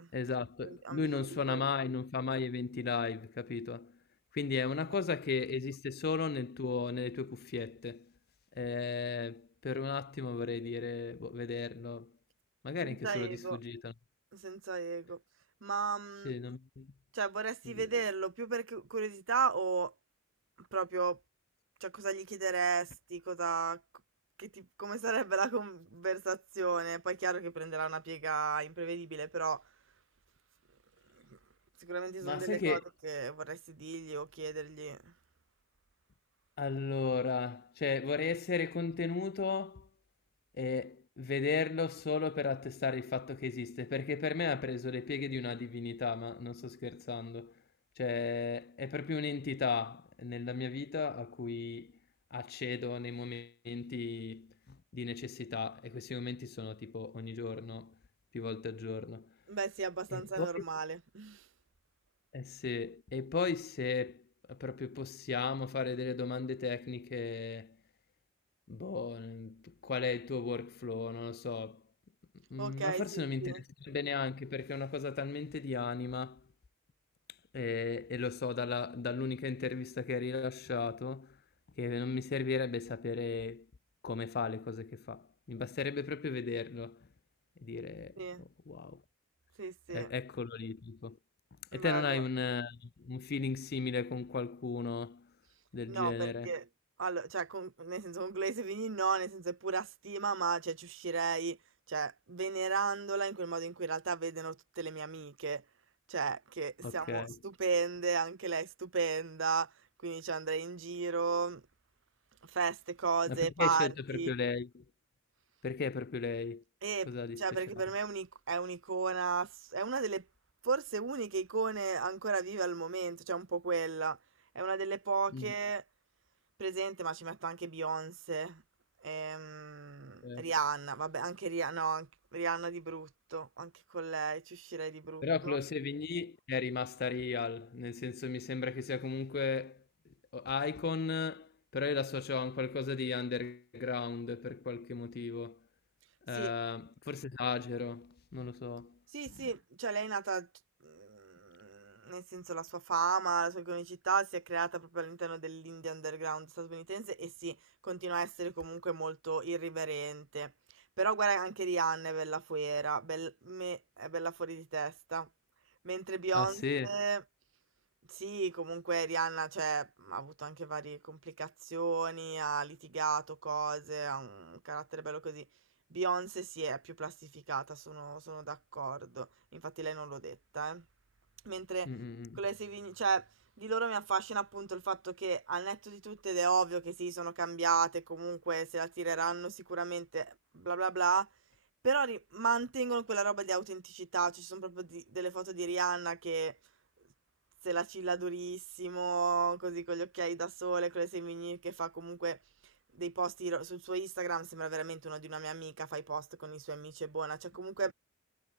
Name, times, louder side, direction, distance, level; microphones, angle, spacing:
voice 1, 0.1-3.9 4.3-8.1 8.5-12.1 12.6-13.9 16.2-16.9 17.7-17.9 32.2-32.8 36.6-39.9 40.6-47.5 48.0-51.9 52.3-57.9 58.3-59.3 60.1-60.6 62.3-64.2 64.5-67.8 68.7-71.8 72.5-76.4 77.5-81.4 81.8-83.7 84.0-87.0 87.6-89.0 89.9-91.2 91.7-95.3 95.7-96.5 106.8-107.4 113.3-114.8 115.6-116.6 117.1-117.4 125.3-125.5 130.2-130.4 135.2-139.8 140.3-145.6 146.3-148.9 149.3-149.5 166.3-166.9 181.9-182.4, left 5 dB, 50° left, 0.5 m, -36 dB
voice 2, 0.6-1.6 12.8-13.6 14.3-15.2 15.6-16.3 17.1-19.9 20.6-21.2 21.8-23.8 24.4-29.6 31.8-35.0 59.5-61.4 72.6-73.6 88.2-88.4 89.6-90.1 91.7-92.2 95.9-96.7 97.0-101.6 101.9-105.6 106.1-109.7 110.0-111.6 112.5-114.3 116.8-117.1 117.4-120.2 120.6-124.2 124.5-125.8 126.6-128.6 129.0-135.6 146.3-146.5 149.1-150.5 150.8-157.6 157.8-160.5 161.0-165.3 165.8-167.2 168.1-175.5 175.9-180.8 181.4-181.9 182.4-183.3 183.6-191.3 191.8-196.6 197.6-202.4 202.9-207.9, right 5 dB, 65° right, 0.8 m, -34 dB
head